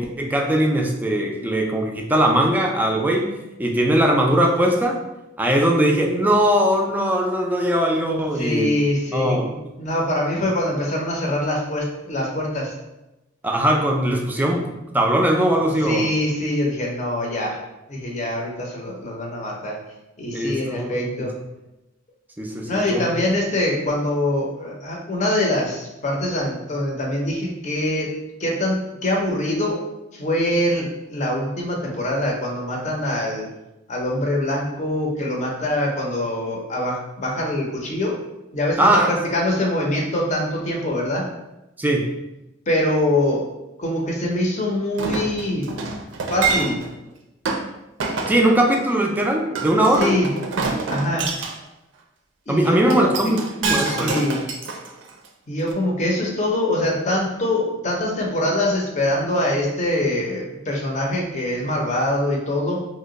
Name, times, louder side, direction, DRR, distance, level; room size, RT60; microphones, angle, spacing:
voice 1, 0.0-3.3 3.6-5.0 5.4-8.7 9.1-9.5 13.4-16.1 20.3-21.3 22.4-23.1 38.8-39.1 41.8-42.1 48.3-50.2 52.5-54.3, right 1 dB, 10° right, 1 dB, 0.3 m, -20 dB
voice 2, 8.4-12.7 14.3-14.4 15.8-17.6 17.9-19.8 20.2-21.3 22.6-28.1 28.4-29.8 30.1-33.5 33.9-38.2 38.5-41.2 42.7-43.5 43.8-45.7 46.3-46.8 50.0-50.3 50.9-51.3 52.5-53.3 53.8-54.4 55.5-62.8, left 1 dB, 40° left, -1 dB, 0.6 m, -24 dB
Chink clink, 45.0-46.9 47.4-47.6 48.0-48.4 49.5-51.6 52.9-55.3 55.7-55.8, right 4 dB, 70° right, 0.4 m, -26 dB
2.8 x 2.1 x 3.7 m, 0.96 s
head